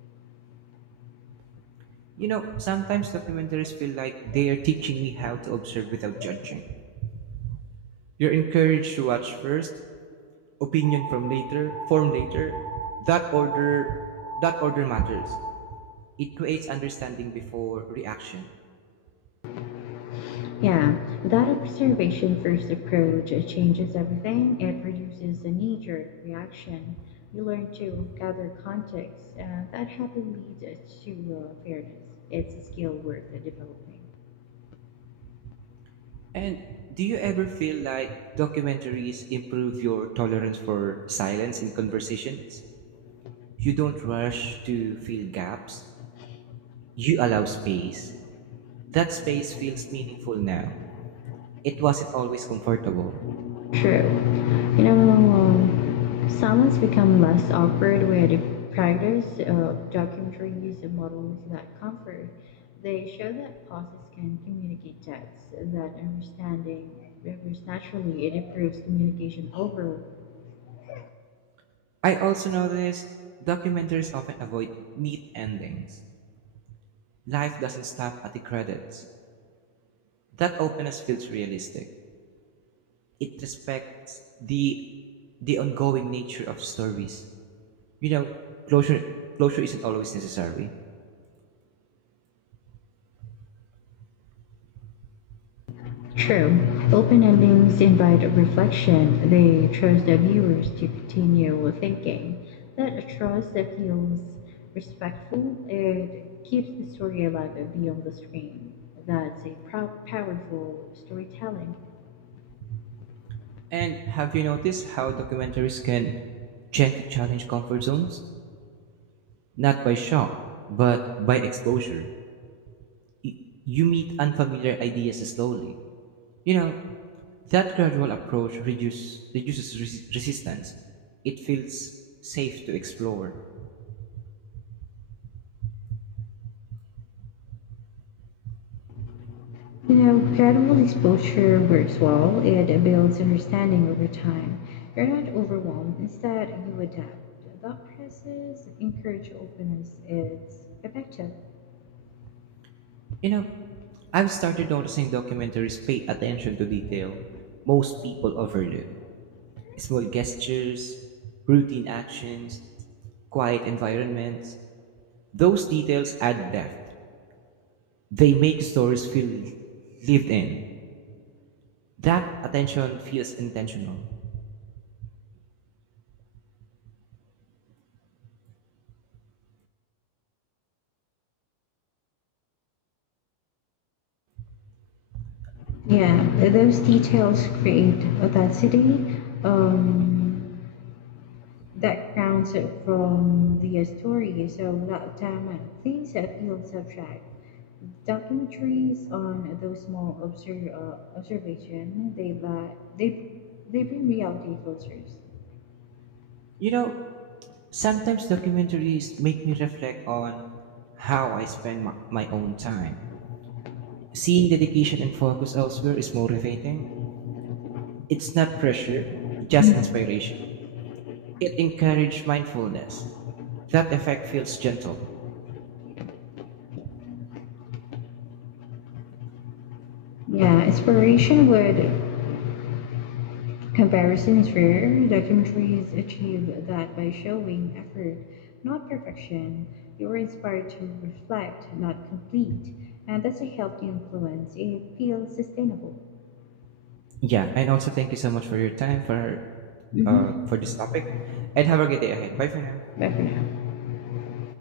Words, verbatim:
You know, sometimes documentaries feel like they are teaching me how to observe without judging. You're encouraged to watch first, opinion from later, form later. That order, that order matters. It creates understanding before reaction. Yeah, that observation first approach changes everything. It reduces the knee jerk reaction. You learn to gather context, and that happily leads to uh, fairness. It's a skill worth developing. And do you ever feel like documentaries improve your tolerance for silence in conversations? You don't rush to fill gaps, you allow space. That space feels meaningful now. It wasn't always comfortable. True. You know, um, silence become less awkward with practice. Uh, documentaries and models that comfort. They show that pauses can communicate depth, that understanding grows naturally. It improves communication overall. I also noticed documentaries often avoid neat endings. Life doesn't stop at the credits. That openness feels realistic. It respects the the ongoing nature of stories. You know, closure closure isn't always necessary. True. Open endings invite reflection. They trust the viewers to continue thinking. That trust that feels respectful. It keeps the story alive beyond the screen. That's a pro- powerful storytelling. And have you noticed how documentaries can gently challenge comfort zones? Not by shock, but by exposure. Y- You meet unfamiliar ideas slowly. You know, that gradual approach reduce, reduces res- resistance. It feels safe to explore. You know, gradual exposure works well. It builds understanding over time. You're not overwhelmed. Instead, you adapt. That process encourage openness. It's effective. You know, I've started noticing documentaries pay attention to detail most people overlook. Small gestures, routine actions, quiet environments. Those details add depth. They make stories feel lived in. That attention feels intentional. Yeah, those details create authenticity. Um, that grounds it from the story. So without them, things that feel subtract. Documentaries on those small observ- uh, observation, they la- they they bring reality closer. You know, sometimes documentaries make me reflect on how I spend my, my own time. Seeing dedication and focus elsewhere is motivating. It's not pressure, just inspiration. It encourages mindfulness. That effect feels gentle. Yeah, inspiration would comparison is rare. Documentaries achieve that by showing effort, not perfection. You are inspired to reflect, not complete, and that's a healthy influence. It feels sustainable. Yeah, and also thank you so much for your time for uh, Mm-hmm. for this topic, and have a good day ahead. Bye for now. Bye for now.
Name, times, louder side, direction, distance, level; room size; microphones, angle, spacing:
voice 1, 2.2-6.6 7.0-7.1 7.4-7.6 8.2-9.7 10.7-12.5 13.0-14.0 14.4-15.4 16.2-18.5 27.9-28.0 36.3-36.6 36.9-42.6 43.6-45.8 47.0-48.1 48.9-50.7 51.6-53.2 72.0-73.0 73.4-74.7 75.0-76.0 77.3-78.1 78.4-79.1 80.4-81.9 83.2-84.8 85.4-87.2 88.0-88.3 88.7-89.0 89.4-90.7 112.7-112.8 113.3-113.4 113.7-116.1 116.7-118.2 119.6-120.3 120.7-122.1 123.2-123.3 123.7-125.7 126.5-126.8 127.5-130.7 131.3-131.9 132.2-133.3 133.6-133.7 135.6-136.3 138.5-138.6 139.0-139.1 153.2-153.5 154.1-157.2 157.7-158.8 159.8-160.9 161.5-162.6 163.3-164.5 165.3-166.7 168.1-169.5 170.0-170.6 172.0-172.2 172.5-174.4 185.2-185.3 206.6-206.9 207.7-210.4 211.0-212.9 214.1-216.9 218.1-219.0 219.5-219.7 219.9-220.3 221.4-223.0 223.7-225.0 247.2-249.4 250.1-252.8, right 11 dB, 85° right, 2.7 m, -25 dB
sound 1, 10.8-15.7, right 3 dB, 55° right, 3.9 m, -34 dB
voice 2, 19.4-27.0 27.3-32.0 32.3-32.5 32.8-34.0 43.2-43.5 46.0-46.9 48.3-49.0 49.6-50.5 50.8-51.7 53.2-62.3 62.8-63.9 64.2-66.9 67.2-70.0 70.7-71.1 95.7-111.8 139.0-147.2 147.4-150.4 150.8-151.3 159.7-159.8 185.7-191.5 191.7-197.2 197.8-203.2 203.7-205.2 211.8-211.9 213.0-214.2 215.8-215.9 216.8-218.1 218.9-219.9 220.3-221.4 222.9-223.7 225.2-246.0 249.9-250.4 250.7-251.5 253.0-254.5, left 11 dB, 85° left, 3.2 m, -24 dB
26.5 x 18.5 x 2.5 m
omnidirectional pair, 5.9 m